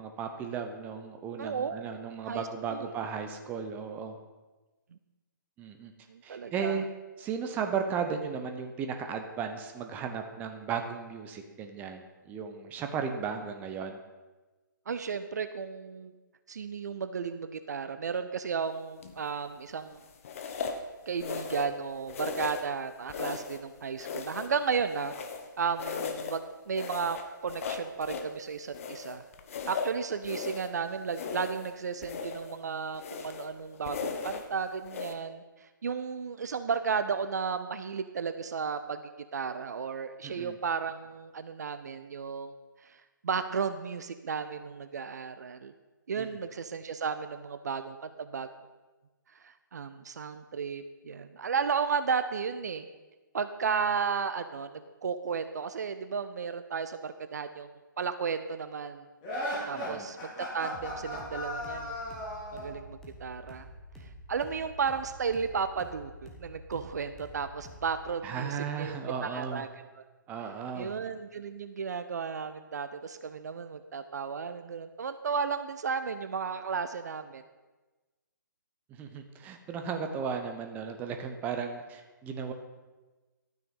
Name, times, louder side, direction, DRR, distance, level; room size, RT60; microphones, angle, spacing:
voice 1, 0.0-4.2 5.6-5.9 6.2-6.9 7.2-14.0 40.2-40.6 46.2-46.4 59.7-60.1 68.2-69.6 70.3-71.0 79.0-82.5, right 6 dB, 15° right, 5 dB, 1.0 m, -35 dB
voice 2, 1.4-1.8 2.3-2.9 6.1-6.8 14.9-16.1 16.5-20.0 21.1-25.1 25.6-29.2 29.7-39.0 39.3-42.5 42.8-45.7 46.1-48.5 49.4-52.9 53.3-54.7 55.0-57.7 58.0-59.1 59.7-62.0 62.5-63.7 64.0-66.1 66.4-69.7 70.7-77.4, right 6 dB, 55° right, 10 dB, 0.6 m, -34 dB
Combing wet hair hair brush, 19.0-19.3 20.2-20.8 21.2-21.8 22.1-22.7 23.1-23.6 24.0-25.5 25.8-26.4 26.8-28.3 28.7-30.7 31.1-31.7 32.0-32.5 32.9-33.5 33.8-34.5 34.8-35.1, left 5 dB, 40° left, 1.1 m, -37 dB
sound 1, 59.2-62.8, equal, 25° left, 4.7 m, -36 dB
sound 2, 60.7-68.1, equal, 5° left, 1.4 m, -49 dB
12.5 x 9.2 x 5.4 m, 1.2 s
figure-of-eight pair, 135°, 11 cm